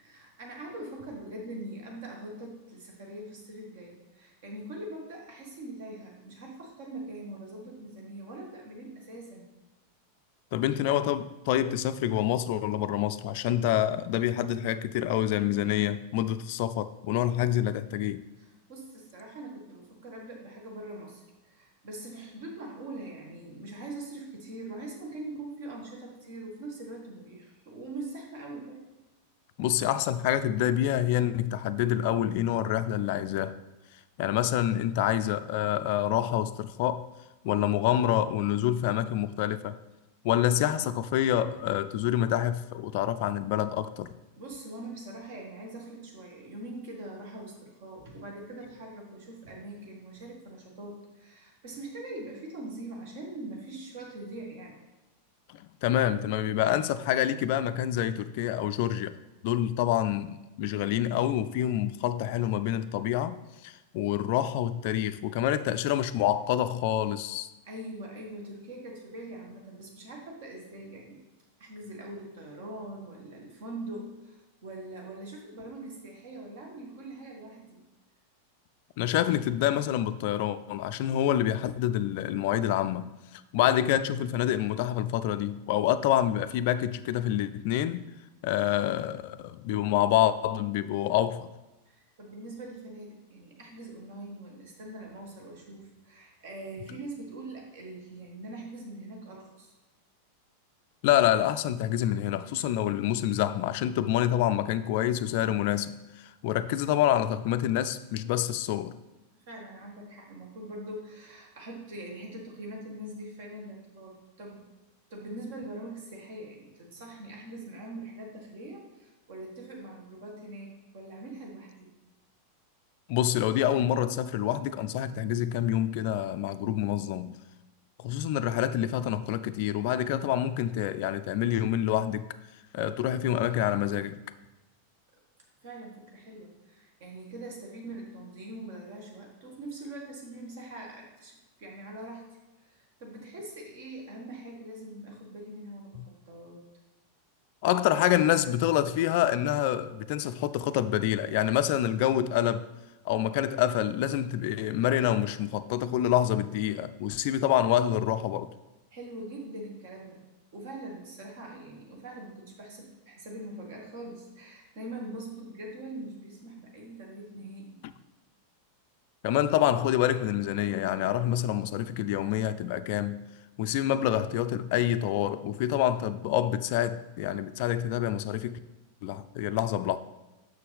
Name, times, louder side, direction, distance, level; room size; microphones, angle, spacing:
voice 1, 0.0-9.5 18.4-28.8 44.3-54.8 67.6-71.2 71.6-77.8 91.8-99.7 109.5-114.6 115.1-121.9 135.6-142.3 142.6-146.0 146.2-146.6 158.9-160.2 160.5-167.8, right 2 dB, 50° right, 1.7 m, -42 dB
voice 2, 10.5-18.2 29.6-33.6 34.2-37.1 37.4-39.7 40.2-44.1 55.5-59.2 59.4-67.5 79.0-88.0 88.4-91.5 101.0-109.0 123.1-127.4 128.0-132.3 132.7-134.1 146.0-146.1 147.6-152.7 153.0-158.5 169.2-173.2 173.6-178.6 179.0-180.0, left 12 dB, 50° left, 0.3 m, -27 dB
6.7 x 6.3 x 3.4 m
figure-of-eight pair, 90°, 0 cm